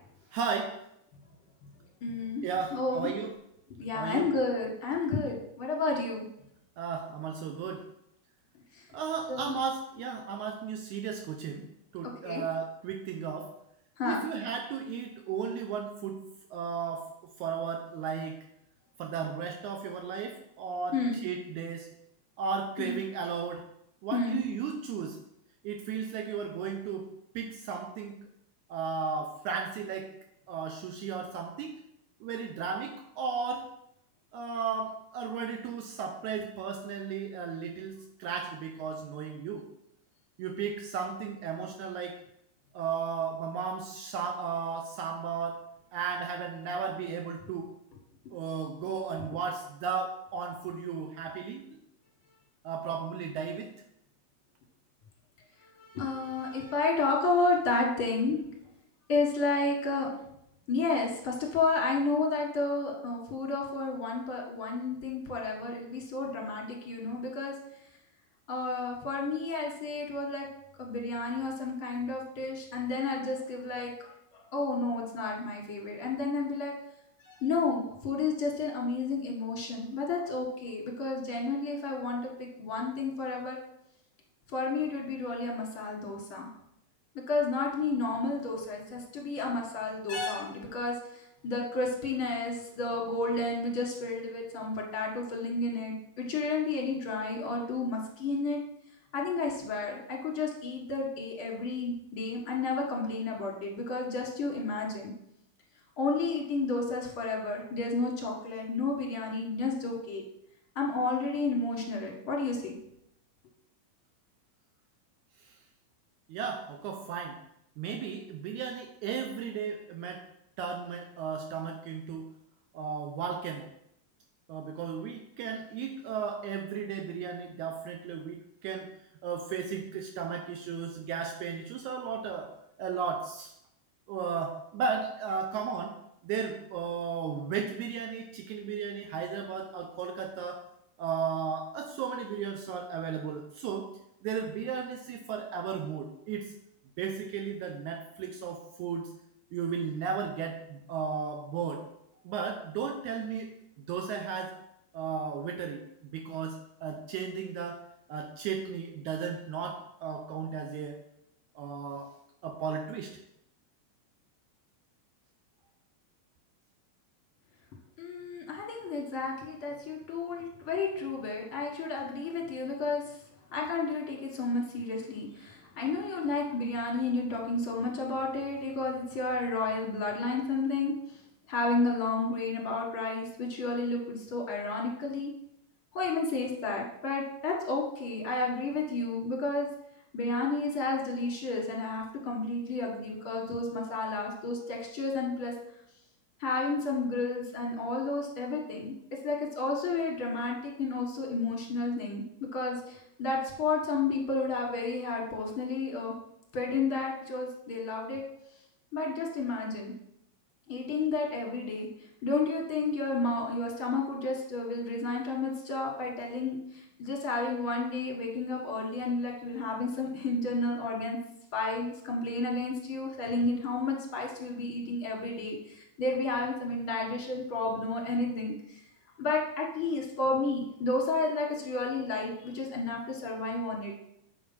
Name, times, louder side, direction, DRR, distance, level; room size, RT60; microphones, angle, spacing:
voice 1, 0.3-0.8 2.4-3.3 3.9-4.3 6.8-7.8 8.9-11.7 11.9-13.5 14.0-16.2 16.5-18.4 19.0-21.0 21.2-21.9 22.4-23.6 24.0-25.2 25.6-27.1 27.4-28.2 28.7-30.1 30.5-31.8 32.2-33.7 34.3-39.6 40.4-42.2 42.7-45.6 45.9-47.7 48.3-51.8 52.6-53.7 116.3-117.4 117.8-120.2 120.6-122.3 122.7-123.7 124.5-128.9 129.2-132.5 132.8-133.5 134.1-136.0 136.2-140.6 141.0-143.9 144.2-146.5 147.0-149.1 149.5-151.8 152.3-153.5 153.8-154.5 154.9-157.8 158.1-161.0 161.6-162.1 162.4-163.1, right 6 dB, 80° right, 4 dB, 2.1 m, -35 dB
voice 2, 2.0-2.5 2.7-3.1 3.8-6.3 8.7-8.8 9.3-9.6 12.0-12.4 14.0-14.2 20.9-21.2 22.8-23.0 24.1-24.4 55.6-58.4 59.1-60.1 60.7-67.5 68.5-70.5 70.8-76.7 77.2-83.6 84.5-86.5 87.3-98.6 99.1-105.1 106.0-110.2 110.8-112.8 168.0-173.2 173.5-180.9 181.5-185.3 185.9-189.7 190.1-195.5 196.4-202.2 202.5-206.1 206.5-208.2 208.9-209.9 210.7-211.9 212.2-221.2 221.5-228.8 229.2-233.9, left 3 dB, 50° left, -1 dB, 2.0 m, -31 dB
7.2 x 5.0 x 5.6 m, 0.77 s
omnidirectional pair, 3.5 m